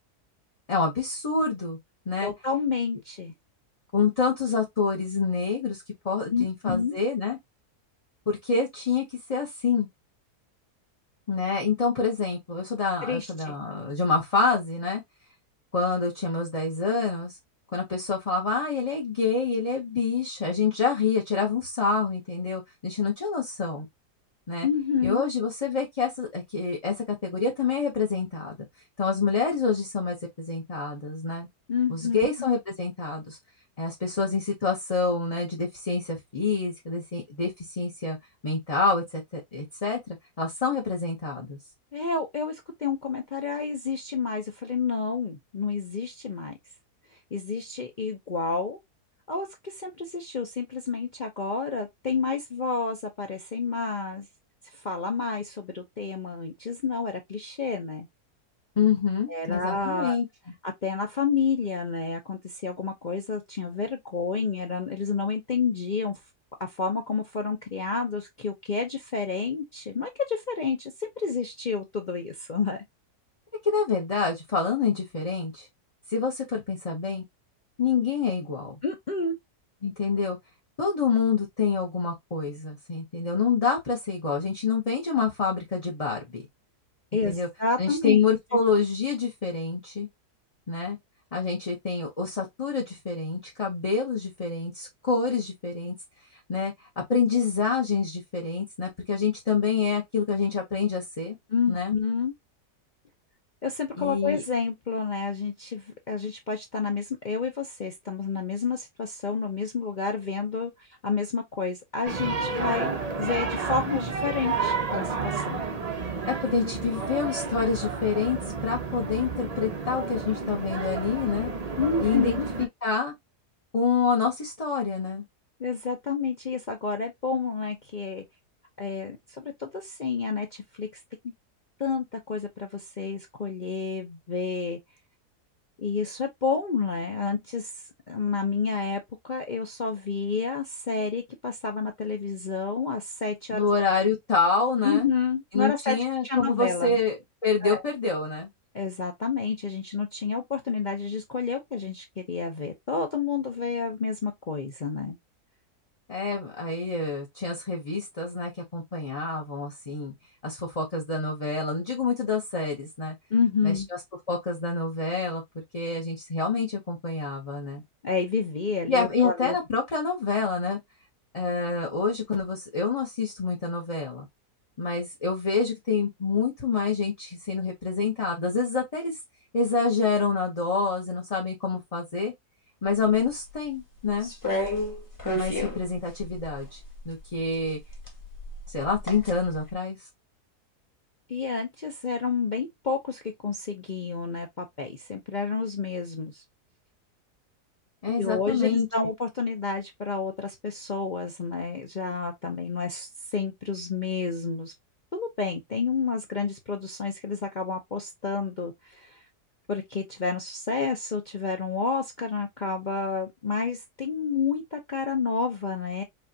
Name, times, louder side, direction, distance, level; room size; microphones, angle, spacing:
voice 1, 0.7-1.8 2.1-2.3 3.9-7.4 8.3-9.9 11.3-15.0 15.7-17.4 17.7-23.9 24.5-24.7 25.0-28.6 29.0-31.5 31.9-33.4 33.8-38.2 38.4-41.6 58.8-60.3 73.6-75.7 76.1-77.2 77.8-78.7 79.8-80.4 80.8-86.4 87.2-87.5 87.8-90.1 90.7-91.0 91.3-95.9 96.5-101.3 101.7-101.9 104.0-104.4 116.3-121.5 122.0-123.1 123.7-125.2 143.5-145.1 145.5-148.5 156.1-160.1 160.4-163.1 163.6-163.7 164.3-165.4 165.7-167.8 168.9-170.8 171.3-174.3 174.8-179.1 179.5-182.3 182.8-184.3 185.3-186.8 187.0-187.8 188.7-190.0 198.0-198.9, left 5 dB, 30° left, 0.8 m, -27 dB
voice 2, 2.2-3.3 6.3-6.9 13.0-13.6 24.6-25.3 31.7-32.3 41.9-46.6 47.3-48.8 49.3-54.3 54.8-58.1 59.3-60.2 60.6-66.2 66.6-72.8 78.8-79.4 87.1-88.2 88.5-88.6 101.5-102.3 103.6-112.9 113.2-115.6 121.8-122.5 125.6-128.2 128.8-130.5 130.8-130.9 131.2-131.3 131.8-134.8 135.8-137.7 138.1-143.7 144.8-146.0 146.2-147.0 147.6-147.8 148.7-155.2 163.3-163.9 168.0-169.6 191.3-196.4 198.2-204.7 205.1-209.2 209.7-216.0, left 5 dB, 55° left, 0.5 m, -29 dB
Japanese drinking game, 112.0-122.7, right 4 dB, 45° right, 0.5 m, -31 dB
sound 1, 184.2-187.0 187.9-189.3 189.7-189.8, left 1 dB, 15° left, 1.2 m, -31 dB
5.1 x 2.4 x 2.7 m
omnidirectional pair, 1.7 m